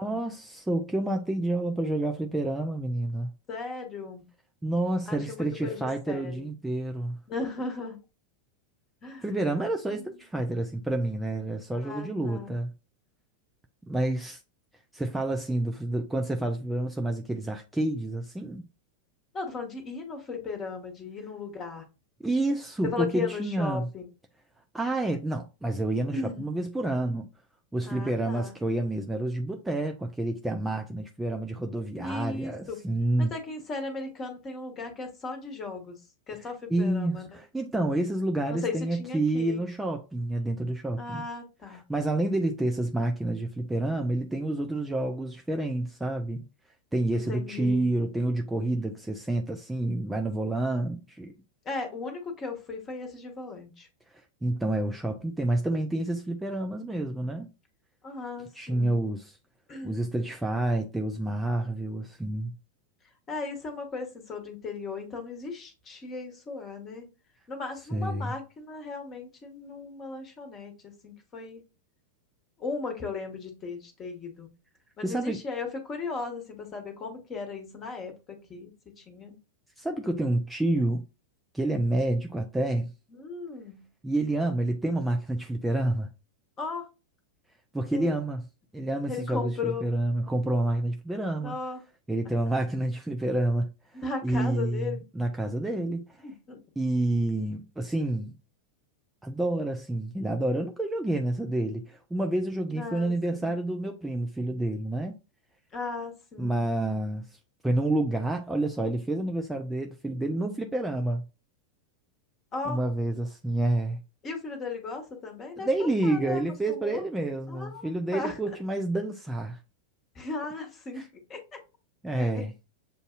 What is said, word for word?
Nossa, o que eu matei de aula pra jogar fliperama, menina. Sério? Nossa, era Acho que é muito Street coisa de Fighter o dia série. inteiro. Fliperama era só Street Fighter, assim, pra mim, né? Era só jogo de Ah, tá. luta. Mas você fala assim, do, do- quando você fala de fliperama, são mais aqueles arcades, assim? Não, tô falando de ir no fliperama, de ir num lugar. Você Isso, falou que porque ia no tinha. shopping. Ah, é, não, mas eu ia no shopping uma vez por ano. Os Ah, fliperamas que tá. eu ia mesmo eram os de boteco, aquele que tem a máquina de fliperama de rodoviária, Isso. Mas assim. aqui em série americana tem um lugar que é só de jogos, que é só fliperama, Isso. né? Então, esses Não lugares sei se tem tinha aqui no aqui. shopping, é dentro do shopping. Ah, tá. Mas além dele ter essas máquinas de fliperama, ele tem os outros jogos diferentes, sabe? Tem esse do Entendi. tiro, tem o de corrida que você senta assim, vai no volante. É, o único que eu fui foi esse de volante. Então é o shopping tem, mas também tem esses fliperamas mesmo, né? Ah, Que tinha sim. os, os Street Fighter, os Marvel, assim. É, isso é uma coisa assim, sou do interior, então não existia isso lá, né? No máximo uma Sei. máquina realmente numa lanchonete, assim, que foi uma que eu lembro de ter, de ter ido. Mas Você não sabe, existia. Aí eu fico curiosa, assim, pra saber como que era isso na época aqui, se tinha. você sabe que eu tenho um tio que ele é médico até, Hum, e ele ama, ele tem uma máquina de fliperama, ó, porque ele hum, ama. Ele ama ele esses jogos de comprou, fliperama, comprou uma máquina de fliperama. ó, Ele tem uma máquina de fliperama na casa e dele. na casa dele. E assim, adora assim, ele adora. Eu nunca joguei nessa dele. Uma vez eu joguei foi no Ah, sim. aniversário do meu primo, filho dele, né? Ah, sim. Mas foi num lugar, olha só, ele fez o aniversário dele, do filho dele no fliperama. Uma Ó, vez assim, é. e o filho dele gosta também? Deve Nem gostar, liga, né? ele fez pra ele Acostumou. mesmo. O Ah, filho dele tá. curte mais dançar. Ah, sim. É.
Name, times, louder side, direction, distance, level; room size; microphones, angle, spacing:
voice 1, 0.0-3.3 4.6-7.2 9.2-12.7 13.9-14.4 14.9-18.6 22.2-23.9 24.7-27.3 27.7-33.3 36.7-41.2 41.7-46.4 46.9-51.3 54.4-57.5 58.5-59.4 59.8-62.5 67.9-68.3 75.0-75.4 79.8-81.0 81.5-82.9 84.0-86.1 87.7-88.5 88.7-91.5 92.1-96.3 96.8-98.3 99.2-105.2 106.4-111.2 112.7-114.0 115.6-119.6 120.9-121.1 122.0-122.5, right 1 dB, 5° right, 0.5 m, -29 dB
voice 2, 3.5-4.2 5.1-6.5 7.3-8.0 9.0-9.3 9.9-10.0 11.8-12.5 19.3-21.8 22.8-24.0 26.1-26.6 27.9-28.5 31.9-32.8 33.2-36.0 36.3-37.3 38.5-39.6 41.0-41.8 47.1-48.0 51.6-53.9 58.0-59.0 59.7-60.0 63.3-67.1 67.5-71.6 72.6-74.5 75.0-79.4 83.1-83.9 86.6-86.9 87.9-88.1 89.1-89.9 91.4-91.8 93.9-95.0 96.2-96.6 102.7-103.5 105.7-106.6 112.5-112.8 114.2-116.4 116.7-117.0 117.5-118.4 120.1-121.6 122.2-122.4, left 4 dB, 25° left, 1.3 m, -36 dB
7.1 x 2.6 x 2.4 m
figure-of-eight pair, 90°, 0 cm